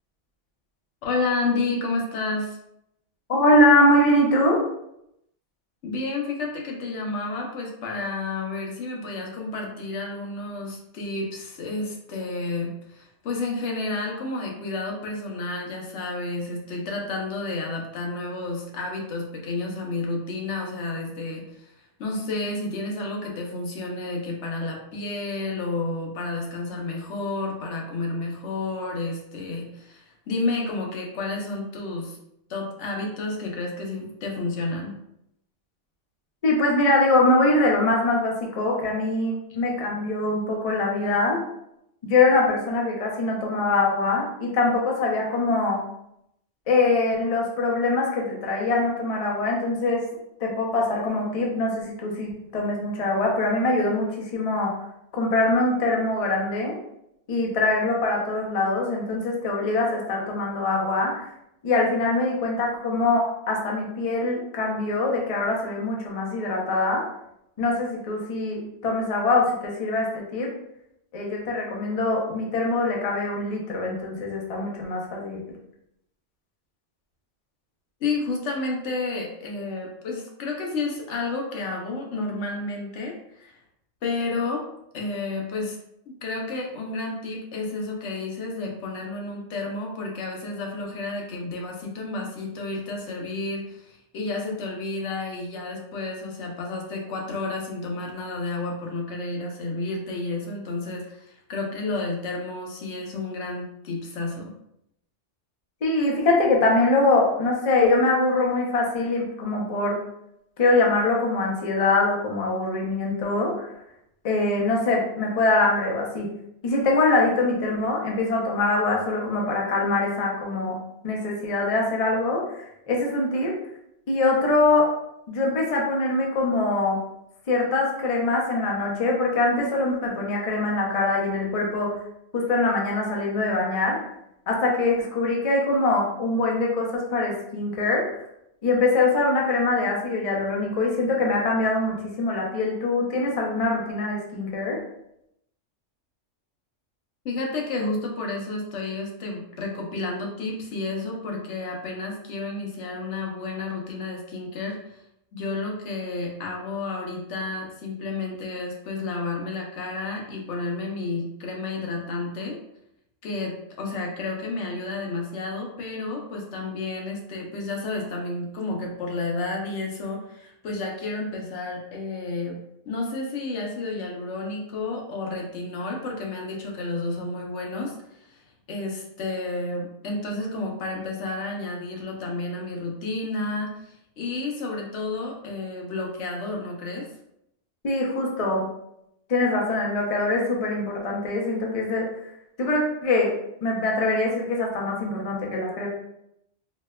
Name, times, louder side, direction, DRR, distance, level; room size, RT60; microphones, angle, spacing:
voice 1, 1.0-2.6 5.8-21.7 22.0-32.2 32.5-35.0 78.0-83.6 84.0-84.6 84.9-85.8 86.1-104.5 147.2-155.0 155.3-162.6 163.2-172.6 172.9-187.1, left 3 dB, 75° left, 0 dB, 0.9 m, -31 dB
voice 2, 3.3-4.6 36.4-41.4 42.0-45.8 46.7-50.0 50.4-54.7 55.1-56.7 57.3-61.2 61.6-67.0 67.6-70.5 71.1-75.4 105.8-110.0 110.6-113.7 114.2-116.3 116.6-120.8 121.0-123.5 124.1-124.9 125.3-127.0 127.5-131.9 132.3-134.0 134.5-138.0 138.6-144.8 187.8-188.7 189.3-192.1 192.6-193.3 193.6-195.9, left 2 dB, 40° left, -1 dB, 0.5 m, -23 dB
4.1 x 2.2 x 2.2 m, 0.79 s
omnidirectional pair, 1.2 m